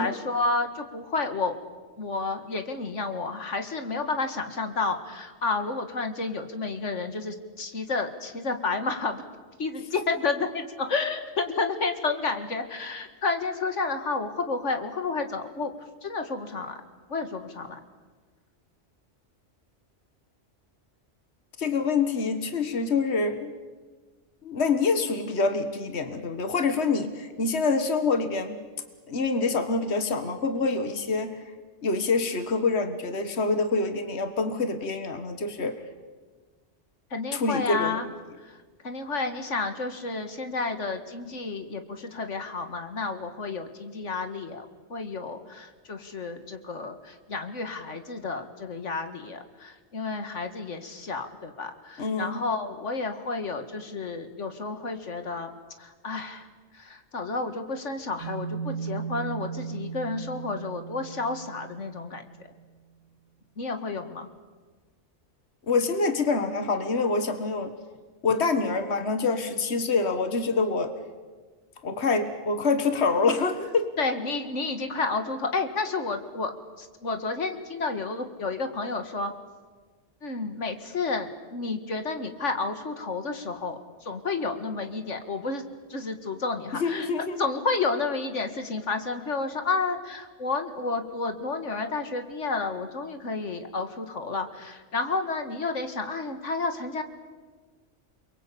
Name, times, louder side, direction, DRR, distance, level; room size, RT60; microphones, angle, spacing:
voice 1, 0.0-1.6 2.0-9.2 9.6-15.7 16.0-16.8 17.1-17.8 37.1-38.1 38.4-55.5 55.8-56.5 56.7-62.2 63.6-64.3 74.0-76.5 76.8-79.3 80.2-85.6 85.9-87.1 87.4-97.0, left 3 dB, 85° left, 7 dB, 2.3 m, -31 dB
voice 2, 21.6-23.5 24.4-28.6 29.1-31.4 31.8-35.7 37.3-38.0 52.0-52.4 65.7-67.7 68.2-70.9 71.8-73.8 86.7-87.4, left 4 dB, 65° left, 8 dB, 1.9 m, -26 dB
sound 1, 58.2-62.5, right 6 dB, 85° right, 3.2 m, -37 dB
29.0 x 22.5 x 8.6 m, 1.4 s
omnidirectional pair, 1.2 m